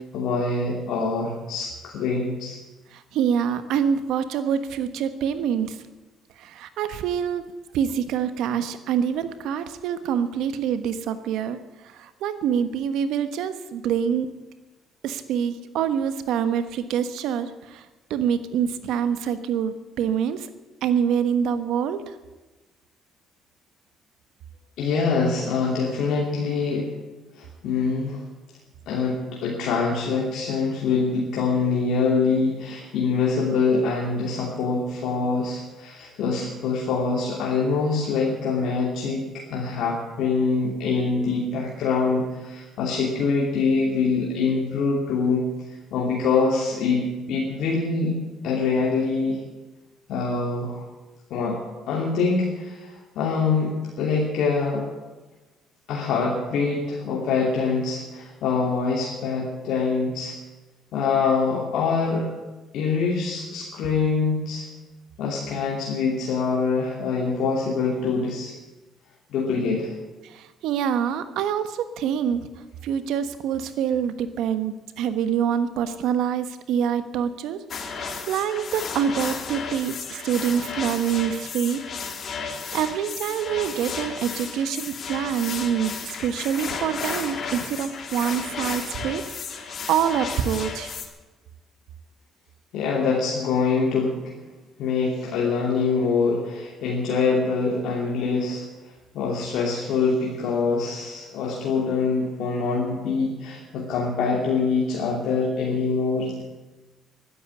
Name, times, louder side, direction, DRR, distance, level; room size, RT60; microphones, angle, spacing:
voice 1, 0.1-2.6 24.8-26.9 27.4-28.2 28.9-45.5 45.9-48.1 48.4-49.4 50.1-50.8 51.3-51.6 51.9-54.9 55.9-60.3 60.9-62.3 62.7-64.6 65.2-68.5 69.3-69.9 92.7-94.2 94.8-98.6 99.1-106.4, left 4 dB, 75° left, -2 dB, 2.7 m, -24 dB
voice 2, 3.1-5.8 6.4-7.4 7.7-11.6 12.0-14.3 15.0-17.8 18.1-20.5 20.8-22.0 70.3-72.4 72.8-77.6 77.9-81.8 82.7-89.2 89.9-90.9, right 8 dB, 80° right, 11 dB, 1.2 m, -25 dB
sound 1, 77.7-91.1, left 5 dB, 55° left, 2.5 m, -33 dB
12.0 x 11.0 x 9.8 m, 1.2 s
supercardioid pair, 70°, 0 cm